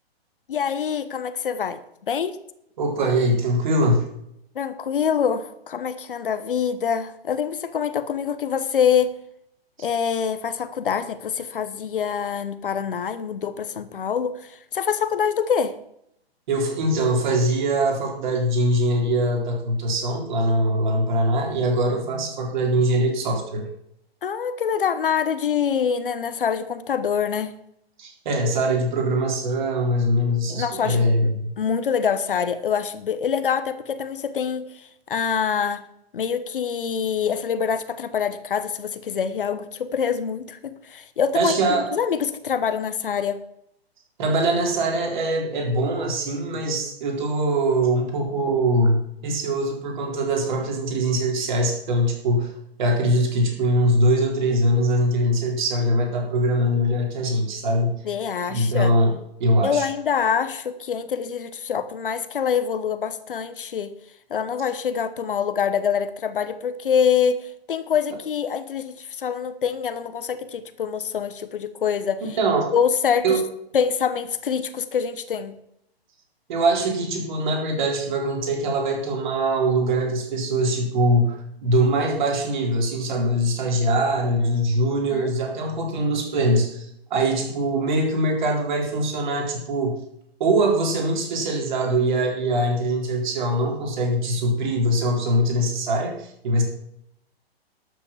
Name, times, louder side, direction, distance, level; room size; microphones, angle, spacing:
voice 1, 0.5-1.8 2.1-2.4 4.5-9.2 9.8-15.7 24.2-27.6 30.5-31.3 31.6-35.8 36.1-41.5 41.9-43.4 58.0-58.9 59.6-63.9 64.3-72.4 72.7-73.4 73.7-75.6 84.5-84.7 85.1-85.3, left 7 dB, 55° left, 1.0 m, -25 dB
voice 2, 2.8-4.1 16.5-23.7 28.0-31.5 41.3-41.9 44.2-52.5 52.8-58.0 58.5-59.1 59.4-59.9 72.4-72.7 73.2-73.4 76.5-90.0 90.4-96.6, right 1 dB, 45° right, 4.1 m, -22 dB
12.0 x 6.7 x 7.3 m
figure-of-eight pair, 120°, 31 cm